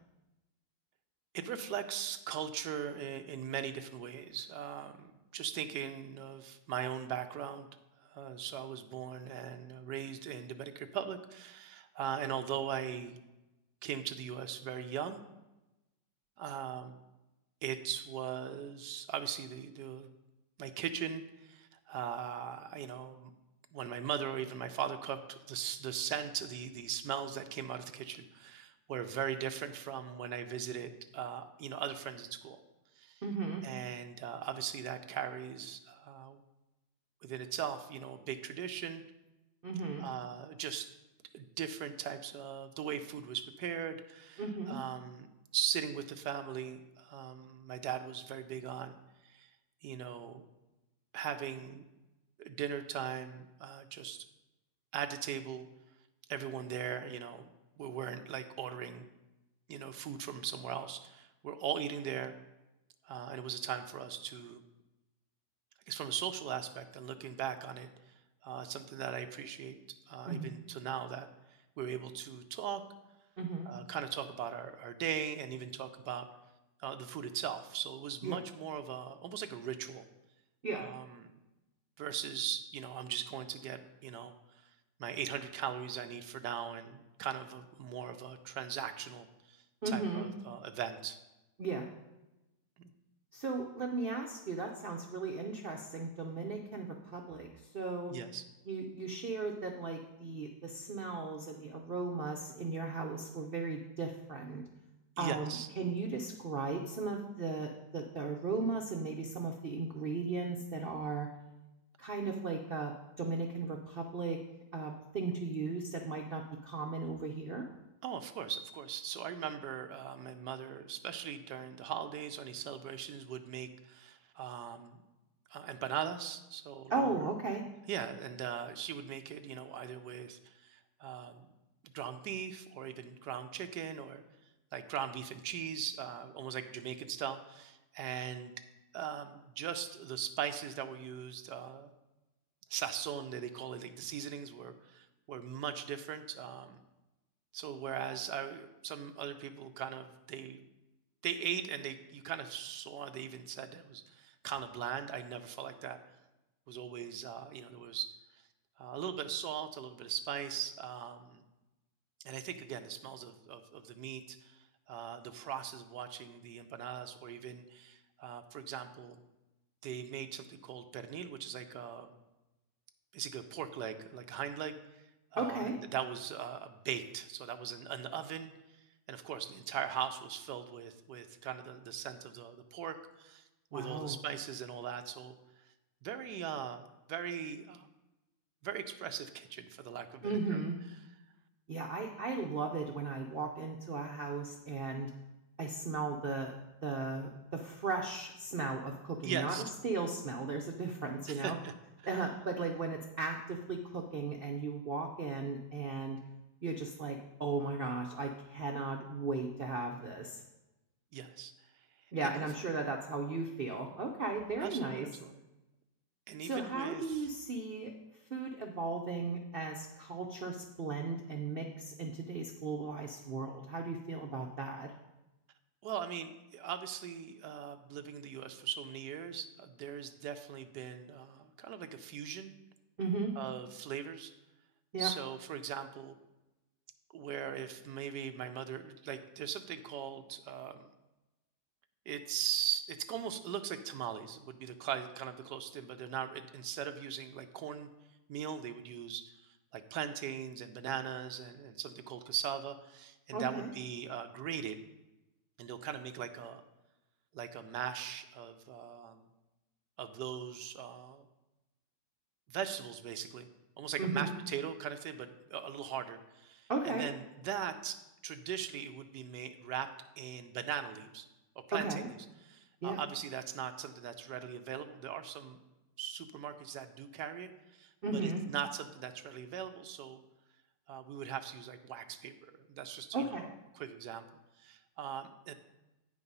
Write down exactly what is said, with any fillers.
It reflects culture in, in many different ways. Um, just thinking of my own background. Uh, so I was born and raised in Dominican Republic, uh, and although I came to the U S very young, um, it was obviously the, the my kitchen. Uh, you know, when my mother or even my father cooked, the s- the scent, the the smells that came out of the kitchen were very different from when I visited, uh, you know, other friends in school. Mhm. And uh, obviously that carries uh, within itself, you know, a big tradition, Mhm. uh, just different types of the way food was prepared, Mhm. um, sitting with the family. Um, my dad was very big on, you know, having dinner time uh, just at the table, everyone there, you know, we weren't like ordering, you know, food from somewhere else. We're all eating there. Uh, and it was a time for us to, I guess, from a social aspect and looking back on it, uh, something that I appreciate uh, even Mhm. to now that we're able to talk, uh, Mhm. kind of talk about our, our day and even talk about uh, the food itself. So it was Yeah. much more of a, almost like a ritual, Yeah. um, versus, you know, I'm just going to get, you know, my eight hundred calories I need for now and kind of a, more of a transactional type of Mhm. uh, event. Yeah. Mm. So let me ask you, that sounds really interesting, Dominican Republic. So Yes. you you shared that like the the smells and the aromas in your house were very different. Um, Yes. can you describe some of the, the the aromas and maybe some of the ingredients that are kind of like a Dominican Republic uh, thing to use that might not be common over here? Oh, of course, of course. So I remember uh, my mother, especially during the holidays or any celebrations, would make um, uh, empanadas. So Oh, or okay. yeah, and uh, she would make it, you know, either with um, ground beef or even ground chicken or like ground beef and cheese, uh, almost like Jamaican style. And um, just the spices that were used, uh, sazon, that they call it, like the seasonings were were much different. Um, so whereas I, some other people kind of they they ate and they you kind of saw they even said that it was kind of bland. I never felt like that. It was always uh, you know there was uh, a little bit of salt, a little bit of spice, um, and I think again the smells of of, of the meat, uh, the process of watching the empanadas, or even uh, for example, they made something called pernil, which is like a basically a pork leg, like a hind leg, uh, and Okay. that was uh, baked. So that was in an oven, and of course, the entire house was filled with with kind of the, the scent of the the pork with all the Wow. spices and all that. So very, uh, very, uh, very expressive kitchen, for the lack of a better term. Mhm. Yeah, I I love it when I walk into a house and I smell the the the fresh smell of cooking, not a Yes. stale smell, there's a difference, you know? Uh, but, like, when it's actively cooking and you walk in and you're just like, "Oh my gosh, I cannot wait to have this." Yes, Yeah, and and I'm of sure that that's how you feel. Okay, very absolutely, nice. absolutely, and So, even how do you with see food evolving as cultures blend and mix in today's globalized world? How do you feel about that? well, I mean, obviously, uh, living in the U S for so many years, uh, there's definitely been uh, kind of like a fusion Mhm. of flavors. Yeah. So, for example, where if maybe my mother, like, there's something called, um, it's it's almost, it looks like tamales would be the cli- kind of the closest thing, but they're not. It, instead of using like corn meal, they would use like plantains and bananas and, and something called cassava, and that would Okay. be uh, grated, and they'll kind of make like a like a mash of um, of those uh, vegetables, basically, almost like a mashed Mhm. potato kind of thing, but a a little harder. And Okay. then that traditionally it would be made wrapped in banana leaves or plantain Okay. leaves. Uh, Yeah. Obviously, that's not something that's readily available. There are some supermarkets that do carry it, but it's Mhm. not something that's readily available. So uh, we would have to use like wax paper. That's just, you know, Okay. a quick example. Um,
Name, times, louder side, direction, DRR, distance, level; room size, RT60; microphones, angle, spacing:
voice 1, 1.3-7.7 8.0-13.2 13.8-15.2 16.4-17.0 17.6-20.1 20.6-23.3 23.7-32.6 33.0-33.2 33.6-36.4 37.2-39.0 40.0-40.9 41.3-45.3 45.5-49.0 49.2-49.5 49.8-50.4 51.1-51.8 52.4-54.3 54.9-55.6 56.3-59.0 59.7-62.3 63.0-64.6 65.9-68.1 68.4-71.3 71.8-72.8 73.7-76.3 76.8-80.0 80.7-81.3 82.0-84.7 85.0-91.2 92.8-92.9 98.1-98.4 105.2-105.7 118.0-125.0 125.5-127.2 127.9-131.5 131.9-134.2 134.7-138.5 138.9-141.9 142.7-146.8 147.5-150.6 151.2-156.0 156.7-158.2 158.8-161.4 162.2-169.2 169.8-172.1 173.1-175.0 175.3-178.5 179.1-185.3 186.0-187.9 188.6-190.6 199.2-199.6 201.3-201.7 211.1-211.5 212.2-212.5 214.6-215.4 216.3-217.3 225.8-232.5 233.4-234.3 235.0-236.2 237.1-240.9 242.1-247.9 248.3-254.8 255.6-256.6 257.3-259.2 260.0-261.3 262.5-263.5 263.8-269.9 270.2-271.3 271.7-272.2 272.5-275.6 276.0-280.2 280.9-283.5 283.7-284.2 284.6-285.5, right 9 dB, 75° right, 7 dB, 1.2 m, -40 dB
voice 2, 33.2-33.6 39.6-40.1 44.4-44.8 70.3-70.5 73.4-73.7 78.2-78.4 80.6-80.9 89.8-90.3 91.6-91.9 93.3-97.5 97.7-98.1 98.7-104.6 105.2-111.3 112.0-114.4 114.7-117.7 126.9-127.6 175.4-175.8 183.7-184.1 190.2-190.8 191.7-195.1 195.6-196.5 196.8-201.6 202.0-206.2 206.6-210.4 212.1-215.1 216.4-217.9 218.3-224.9 233.0-233.3 234.9-235.1 253.3-253.7 264.0-264.3 266.7-267.1 271.7-272.1 272.8-273.0 278.0-278.4 283.1-283.4, right 4 dB, 90° right, 3 dB, 0.4 m, -36 dB
9.1 x 4.8 x 5.4 m, 0.98 s
omnidirectional pair, 1.9 m